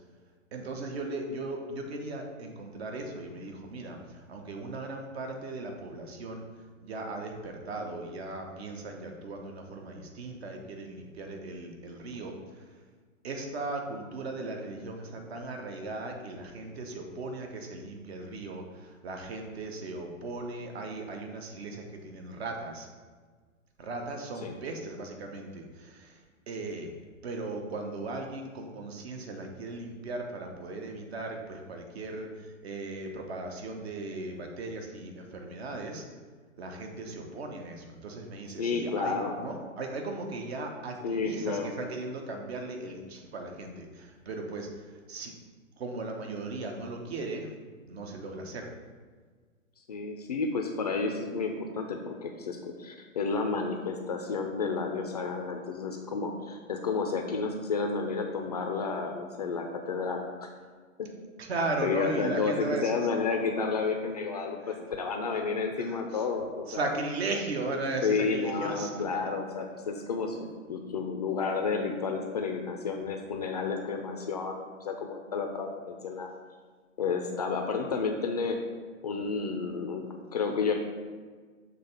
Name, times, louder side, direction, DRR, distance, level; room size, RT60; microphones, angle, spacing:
voice 1, 0.5-12.8 13.2-22.9 23.8-26.9 27.2-36.1 36.6-45.3 45.8-47.5 47.9-48.7 61.4-63.0 64.6-64.8 65.8-66.3 66.7-68.9, right 2 dB, 50° right, 3 dB, 1.1 m, -37 dB
voice 2, 38.6-39.3 41.0-41.7 49.9-60.5 61.0-61.1 61.8-66.8 68.0-76.3 77.0-78.6 79.0-80.0 80.3-80.7, left 4 dB, 30° left, 3 dB, 0.4 m, -31 dB
6.7 x 3.3 x 5.5 m, 1.5 s
figure-of-eight pair, 115°, 41 cm